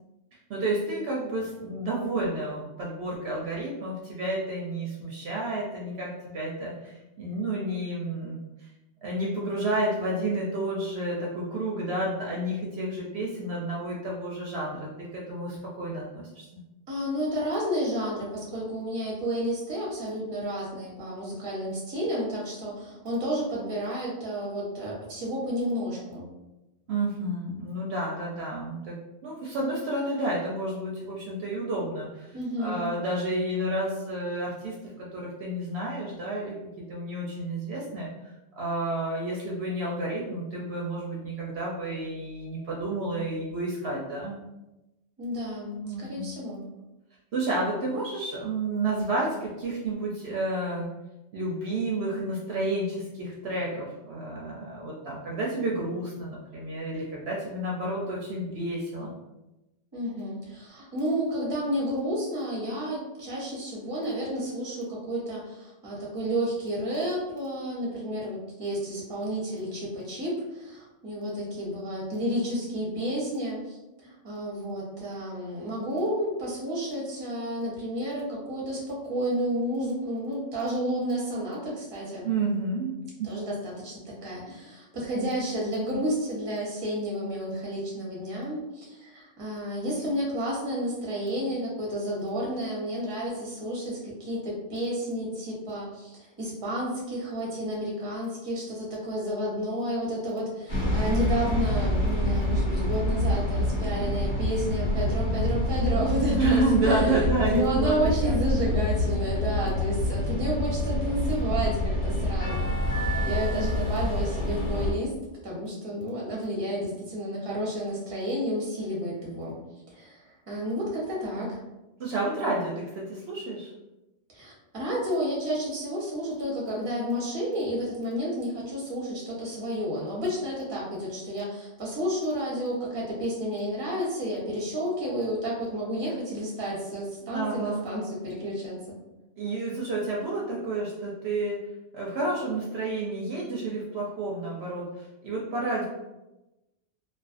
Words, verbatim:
Ну, то есть ты как бы с довольна подборкой алгоритмов, тебя это не смущает, и никак тебя это, и ну, не, м, э, не погружает в один и тот же такой круг, да, од одних и тех же песен одного и того же жанра. Ты к этому спокойно относишься? А, ну, это разные жанры, поскольку у меня и плейлисты абсолютно разные по музыкальным стилям, так что он тоже подбирает, э, вот, э, всего понемножку. Мгм. Ну да, да-да. Так, ну, с одной стороны, да, это может быть, в общем-то, и удобно. Мгм. А, даже иной раз, э, артистов, которых ты не знаешь, да, или какие-то не очень известные, а, если бы не алгоритм, ты бы, может быть, никогда бы и не подумала его искать, да? Да, скорее Мгм. всего. Слушай, а вот ты можешь, м, назвать каких-нибудь, э, любимых настроенческих треков? Э, вот там, когда тебе грустно, например, или когда тебе, наоборот, очень весело? Мгм. Ну, когда мне грустно, я чаще всего, наверное, слушаю какой-то а, такой легкий рэп. а, Например, вот есть исполнитель Чипа Чип. У него такие бывают лирические песни. А, Вот. ам, Могу послушать, а, например, какую-то спокойную музыку. Ну, та же лунная соната, кстати, Мгм. тоже достаточно такая подходящая для грусти, для осеннего меланхоличного дня. А, Если у меня классное настроение, какое-то задорное, мне нравится слушать какие-то песни типа испанских, латиноамериканских, что-то такое заводное. Вот это вот а, недавно, ну, наверное, господи, год назад распиаренная песня «Педро, Педро, Педро», вот это вот. Да-да-да, я Ну, была она очень такая. зажигательная, да, то есть э, под нее хочется танцевать как-то сразу. Я ее даже добавила себе в плейлист, потому что, ну, она влияет действительно на хорошее настроение, усиливает его. А, ну, вот как-то так. Слушай, а вот радио ты, кстати, слушаешь? Радио я чаще всего слушаю только когда я в машине и в этот момент не хочу слушать что-то свое. Но обычно это так идет, что я послушаю радио, какая-то песня мне не нравится, я перещелкиваю, и вот так вот могу ехать и листать с станции на Ага. станцию переключаться. И, слушай, у тебя было такое, что ты, э, в хорошем настроении едешь или в плохом, наоборот, и вот по радио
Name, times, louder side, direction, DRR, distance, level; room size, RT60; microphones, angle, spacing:
voice 1, 0.5-8.7 9.0-16.6 26.9-28.9 29.2-36.6 36.9-38.1 38.6-44.4 45.8-46.4 47.3-50.9 51.3-59.1 82.2-83.3 106.4-108.4 122.0-123.7 137.3-137.9 139.4-141.6 141.9-145.9, right 2 dB, 65° right, -3 dB, 0.7 m, -30 dB
voice 2, 16.9-26.3 32.3-32.9 45.2-46.7 59.9-82.3 83.2-112.7 113.2-115.1 115.4-119.6 119.9-121.6 124.3-138.9, equal, 25° right, -4 dB, 0.6 m, -31 dB
sound 1, 100.7-114.9, left 1 dB, 65° left, 1.1 m, -27 dB
2.4 x 2.4 x 2.4 m, 0.98 s
omnidirectional pair, 1.3 m